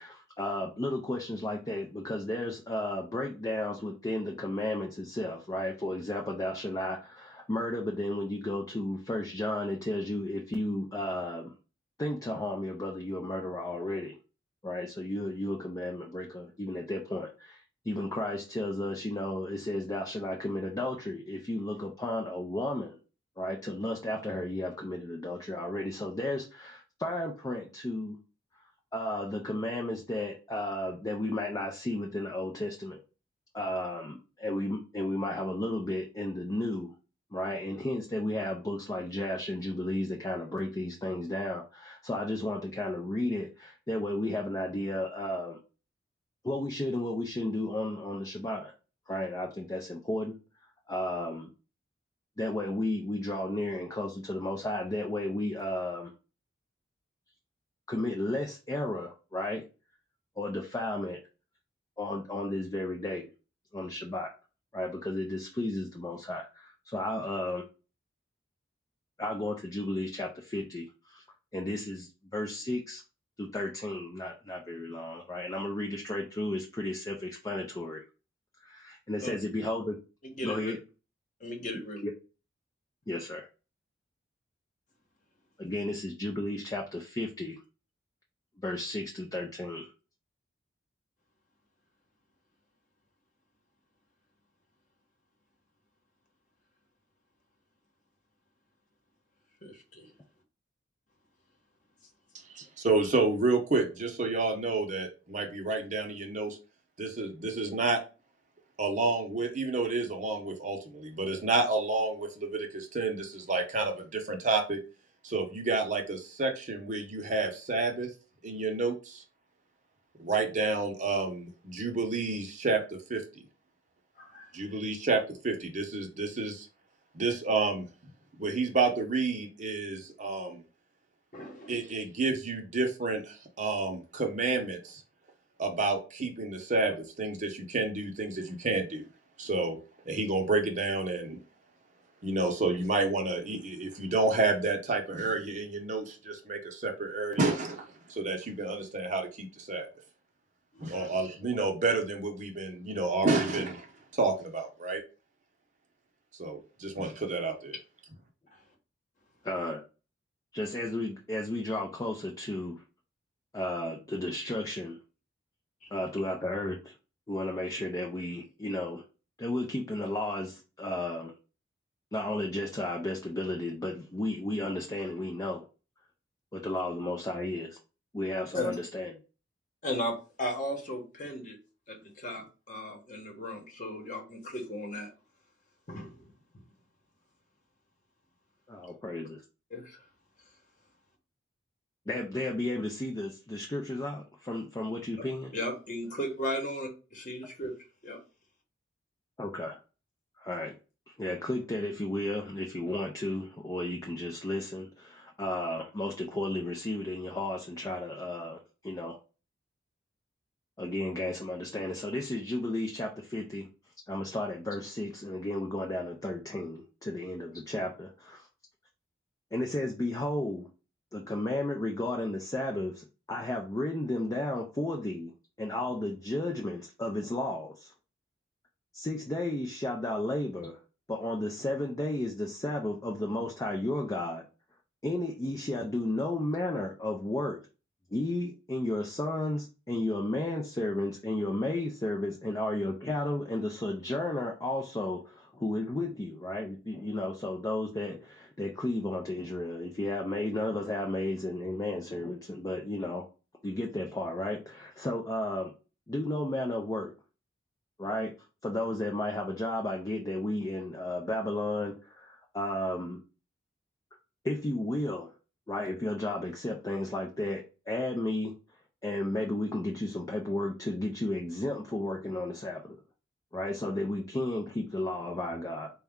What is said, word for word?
Uh, little questions like that, because there's uh, breakdowns within the commandments itself, right? For example, thou shalt not murder, but then when you go to First John, it tells you if you uh, think to harm your brother, you're a murderer already, right? So you're you're a commandment breaker even at that point. Even Christ tells us, you know, it says, thou shalt not commit adultery. If you look upon a woman, right, to lust after her, you have committed adultery already. So there's fine print to uh, the commandments that uh, that we might not see within the Old Testament, um, and we and we might have a little bit in the New, right? And hence that we have books like Jasher and Jubilees that kind of break these things down. So I just wanted to kind of read it that way we have an idea um, what we should and what we shouldn't do on on the Shabbat, right? I think that's important. Um, that way we we draw near and closer to the Most High. That way we um, commit less error, right, or defilement on on this very day, on the Shabbat, right? Because it displeases the Most High. So I um I'll go into Jubilees chapter fifty, and this is verse six through thirteen, not not very long, right? And I'm gonna read it straight through. It's pretty self-explanatory, and it Oh, says, "It behold the." let me get Go it. ahead. Let me get it real. Yes, sir. Again, this is Jubilees chapter fifty, verse six through thirteen. fifty. So, so real quick, just so y'all know that might be writing down in your notes, this is this is not along with, even though it is along with ultimately, but it's not along with Leviticus ten. This is like kind of a different topic. So if you got like a section where you have Sabbath in your notes, write down um, Jubilees chapter fifty. Jubilees chapter fifty. This is this is this um what he's about to read is um it, it gives you different um commandments about keeping the Sabbath, things that you can do, things that you can't do. So, and he gonna break it down, and you know, so you might want to, if you don't have that type of area in your notes, just make a separate area so that you can understand how to keep the Sabbath. Or, you know, better than what we've been, you know, already been talking about, right? So, just want to put that out there. Uh, just as we as we draw closer to uh, the destruction Uh, throughout the earth, we want to make sure that we, you know, that we're keeping the laws uh, not only just to our best ability, but we we understand and we know what the law of the Most High is. We have some And, understanding. and I I also pinned it at the top uh, in the room, so y'all can click on that. All praises. Yes. They they'll be able to see the the scriptures out from from what you pinged. Yep, you can click right on it to see the scripture. Yep. Okay. All right. Yeah, click that if you will, if you want to, or you can just listen. Uh, most importantly, receive it in your hearts and try to, uh, you know, again, gain some understanding. So this is Jubilees chapter fifty. I'm going to start at verse six, and again, we're going down to thirteen to the end of the chapter. And it says, "Behold, the commandment regarding the Sabbaths, I have written them down for thee, and all the judgments of its laws. Six days shalt thou labor, but on the seventh day is the Sabbath of the Most High your God. In it ye shall do no manner of work, ye and your sons and your manservants and your maidservants and all your cattle and the sojourner also who is with you," right? You you know, so those that that cleave onto Israel. If you have maids, none of us have maids and, and manservants, but you know, you get that part, right? So um, do no manner of work, right? For those that might have a job, I get that we in uh, Babylon, um, if you will, right? If your job accept things like that, add me, and maybe we can get you some paperwork to get you exempt for working on the Sabbath, right? So that we can keep the law of our God.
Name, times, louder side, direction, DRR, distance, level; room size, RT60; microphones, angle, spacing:
voice 1, 0.0-11.5 12.0-14.2 14.6-22.9 23.4-28.2 28.9-33.0 33.5-36.9 37.3-45.6 46.4-48.7 49.1-50.4 50.9-51.5 52.4-56.1 57.9-59.6 60.4-61.2 62.0-63.3 63.7-64.3 64.7-67.6 69.2-71.2 71.5-73.0 73.4-78.0 78.6-80.0 80.4-80.8 82.0-82.1 83.1-83.5 85.6-87.6 88.6-89.9 159.4-159.8 160.5-162.8 163.5-165.0 165.9-166.9 167.3-169.0 169.4-171.3 172.1-175.6 176.5-177.8 178.1-179.2 188.7-189.4 192.1-195.5 199.4-199.8 200.4-200.7 201.1-209.2 210.8-213.7 214.1-218.5 219.5-220.7 221.1-225.3 225.6-227.9 228.9-230.8 231.1-234.5 235.0-237.6 238.1-253.2 253.6-255.7 256.1-257.1 258.0-258.3 258.6-263.2 264.4-265.3 265.7-268.5 269.0-273.0 273.5-275.9, left 1 dB, 20° left, 0 dB, 0.4 m, -33 dB
voice 2, 80.3-80.7 81.4-82.0 99.6-100.1 124.2-124.5 131.3-131.7 150.7-151.1 158.5-158.6 165.8-165.9 178.5-178.8 179.8-181.6 181.9-185.1 185.9-186.3 189.7-190.0 195.5-197.7 198.0-198.2, equal, 45° left, 3 dB, 1.0 m, -36 dB
voice 3, 102.6-106.6 107.0-108.0 108.8-114.8 115.2-118.1 118.4-119.2 120.2-122.8 123.1-123.4 124.5-126.7 127.1-127.8 128.4-130.6 131.7-135.0 135.6-139.1 139.4-139.8 140.1-141.4 142.2-149.9 150.8-153.9 154.1-155.0 156.4-157.7, right 3 dB, 40° right, 4 dB, 0.7 m, -30 dB
4.1 x 2.3 x 3.5 m, 0.32 s
head